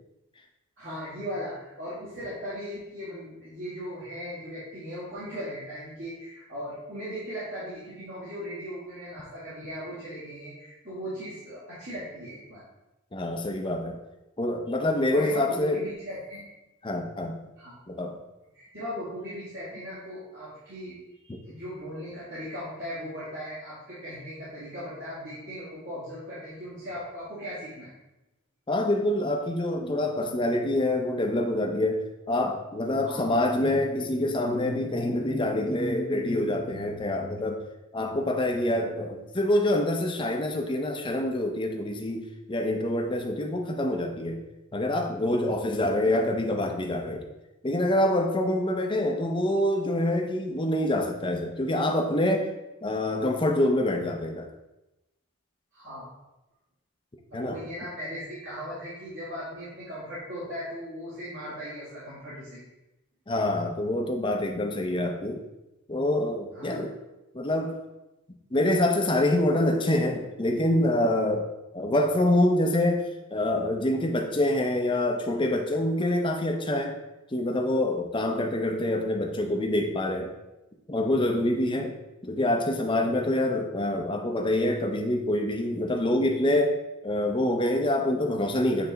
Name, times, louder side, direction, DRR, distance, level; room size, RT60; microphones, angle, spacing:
voice 1, 0.8-12.6 15.1-16.5 17.6-17.7 18.5-27.9 33.0-33.2 55.7-56.1 57.3-62.6 66.5-66.8, equal, 55° right, -11 dB, 1.9 m, -38 dB
voice 2, 13.1-14.0 14.4-15.8 16.8-17.4 17.9-18.2 28.7-37.6 37.9-44.4 44.7-47.3 47.6-52.5 52.8-54.5 57.3-57.6 63.3-65.4 65.9-67.0 67.3-67.8 68.5-71.5 71.7-77.0 77.3-80.3 80.9-82.0 82.2-86.8 87.0-88.9, left 1 dB, 20° left, 3 dB, 0.6 m, -26 dB
7.7 x 3.4 x 3.9 m, 0.99 s
head